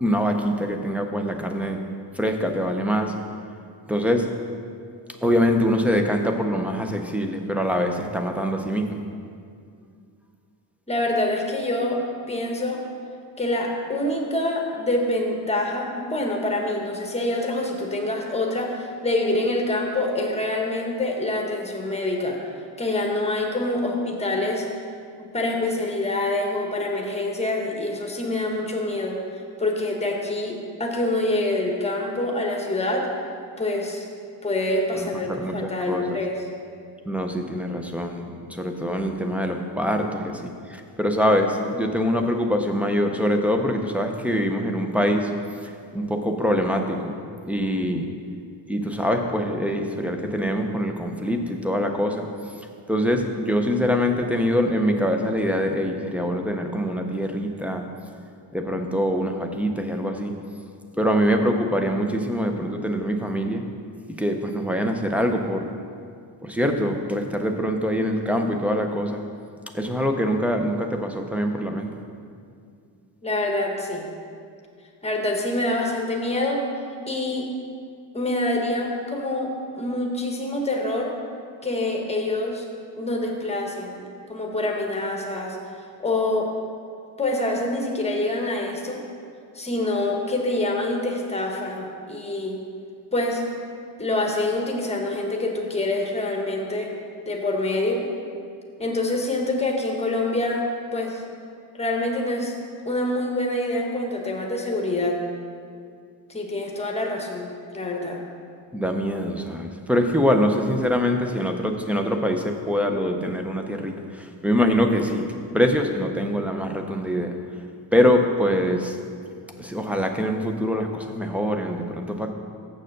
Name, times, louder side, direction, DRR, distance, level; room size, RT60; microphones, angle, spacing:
voice 1, 0.0-1.8 2.1-3.1 3.9-4.3 5.2-9.0 34.9-36.2 37.1-45.3 45.6-47.2 47.5-48.1 48.7-52.3 52.9-57.9 58.5-60.3 61.0-63.7 64.1-65.7 66.4-69.2 69.7-71.9 108.7-115.3 115.5-117.3 117.9-119.0 119.6-122.3, equal, 5° right, 4 dB, 0.4 m, -24 dB
voice 2, 10.9-12.0 12.3-12.8 13.4-22.4 22.8-24.9 25.2-29.2 29.6-33.1 33.6-34.1 34.4-36.4 73.2-74.0 75.0-76.6 77.1-77.5 78.1-81.2 81.6-82.7 83.0-84.0 84.3-85.6 86.0-86.5 87.2-89.0 89.5-92.6 93.1-93.4 94.0-96.9 97.3-98.0 98.8-101.2 101.7-102.5 102.8-105.2 106.3-108.2, left 2 dB, 15° left, 1 dB, 0.9 m, -26 dB
7.5 x 6.5 x 6.5 m, 2.3 s
wide cardioid pair, 175°, 47 cm